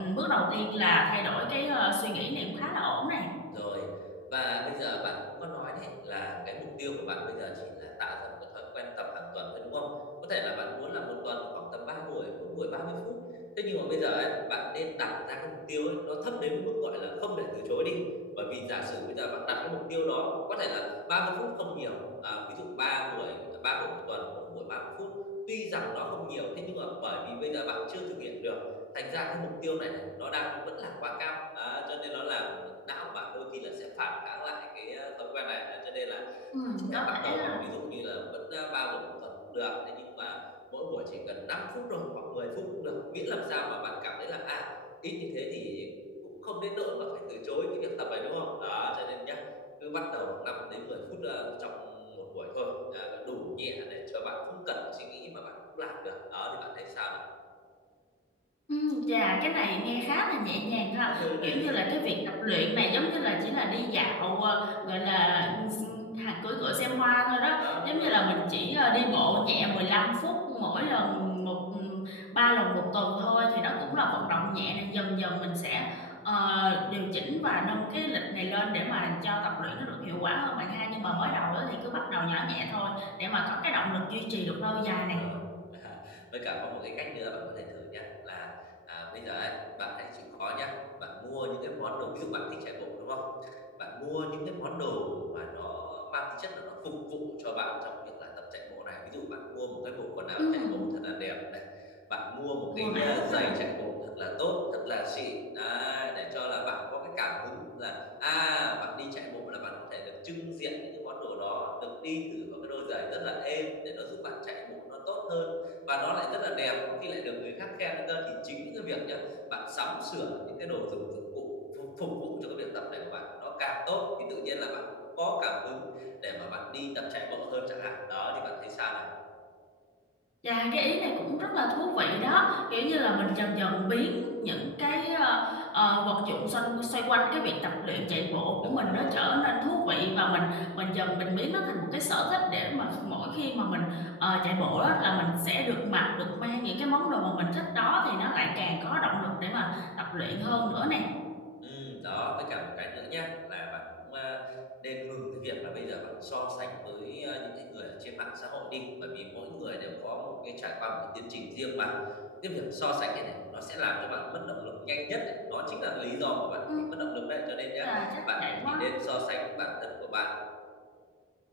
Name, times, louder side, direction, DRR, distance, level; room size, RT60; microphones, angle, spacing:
voice 1, 0.0-3.3 36.5-37.6 58.7-85.2 100.4-100.8 102.7-103.5 130.4-151.1 166.7-166.9 167.8-168.8, left 1 dB, 35° left, -4 dB, 1.2 m, -29 dB
voice 2, 3.5-3.9 4.3-9.9 10.2-13.2 13.6-18.0 18.4-25.1 25.5-28.6 28.9-40.4 40.7-44.7 45.0-49.4 49.8-57.2 61.0-61.8 67.6-68.3 81.0-81.4 85.0-85.4 85.7-88.5 88.9-90.7 91.0-124.9 125.2-129.1 138.6-139.3 151.6-170.4, left 2 dB, 55° left, 1 dB, 1.3 m, -36 dB
10.0 x 10.0 x 2.4 m, 2.1 s
head